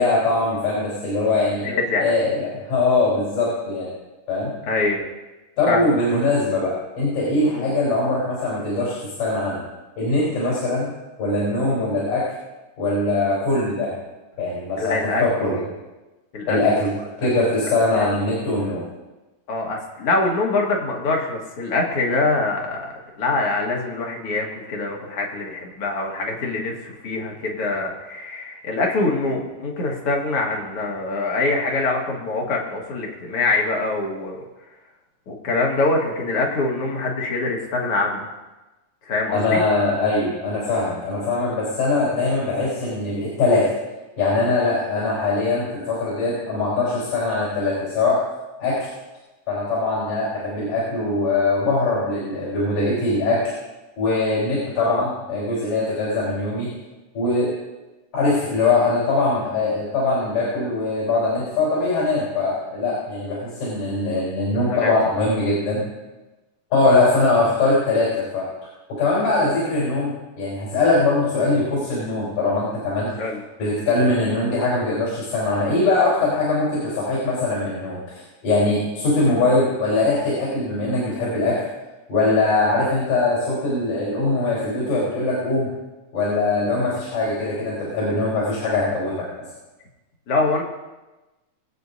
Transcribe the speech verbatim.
فيها طعم، فاهم؟ بس اللي هو يعني تتاكل يعني. اه بالظبط يعني، فاهم؟ ايوه طب فاهم. وبالمناسبة بقى، انت ايه الحاجة اللي عمرك مثلا ما تقدرش تستغنى عنها؟ النت مثلا، ولا النوم، ولا الاكل، ولا كل ده؟ يعني لا مثلا تختار الاكل. كله. الاكل الاكل طبعا، تقدر الاكل تستغنى عن الاكل. النت والنوم؟ اه أصل لا، والنوم برضك ما اقدرش، بس الاكل ده لا, لا لازم الواحد ياكل كده، وياكل الحاجات اللي بيحبها والحاجات اللي نفسه فيها كده. الاكل والنوم ممكن استغنى عن آه، اي حاجه لها علاقه بمواقع التواصل الاجتماعي بقى و... والكلام دوت، لكن الاكل والنوم محدش يقدر يستغنى عنه. فاهم انا قصدي؟ ايوه، انا فاهمك انا فاهمك بس انا دايما بحس ان الثلاثه، يعني انا لا انا حاليا في الفتره ديت ما اقدرش استغنى عن الثلاثه، سواء اكل، فانا طبعا لا بحب الاكل و- وبهرب لل- بمضايقتي الاكل، والنت طبعا جزء لا يتجزأ من يومي، وعارف اللي هو انا طبعا طبعا باكل وبقعد على النت، فطبيعي هنام، فلا يعني بحس ان إن- إن النوم طبعا ثلاثه. مهم جدا. اه لا، فانا هختار الثلاثه ف... وكمان بقى على ذكر النوم، يعني هسألك برضه سؤال يخص النوم، طالما انت كمان بتتكلم ان النوم دي حاجه ما تقدرش تستغنى عنها. ايه بقى اكتر حاجه ممكن تصحيك مثلا من النوم؟ يعني صوت الموبايل، ولا ريحه الاكل بما انك بتحب الاكل، ولا عارف انت صوت ال- الام وهي في البيت وهي بتقول لك قوم، ولا لو ما فيش حاجه كده كده انت بتحب النوم ما فيش حاجه هتقومك مثلا؟ لا هو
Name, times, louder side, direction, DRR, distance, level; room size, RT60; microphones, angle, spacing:
voice 1, 0.0-1.7 2.0-3.9 4.3-4.5 5.6-9.6 10.0-10.9 11.2-12.2 12.8-13.9 14.4-15.6 16.5-16.9 17.2-18.8 39.3-43.7 44.2-48.2 48.6-48.9 49.5-53.4 54.0-56.7 57.1-57.5 58.1-65.8 66.7-68.5 68.9-70.1 70.4-73.1 73.6-81.6 82.1-85.7 86.1-89.2, left 2 dB, 75° left, -6 dB, 5.5 m, -21 dB
voice 2, 1.6-2.1 4.6-5.0 5.7-6.0 7.5-7.7 14.8-15.2 16.3-16.6 17.2-17.3 17.5-18.1 19.5-22.9 23.2-34.4 35.3-38.2 39.1-39.6 54.8-55.0 64.7-64.9 73.2-73.4 90.3-90.6, left 3 dB, 50° left, 0 dB, 2.2 m, -24 dB
22.5 x 8.7 x 2.7 m, 1.1 s
omnidirectional pair, 3.7 m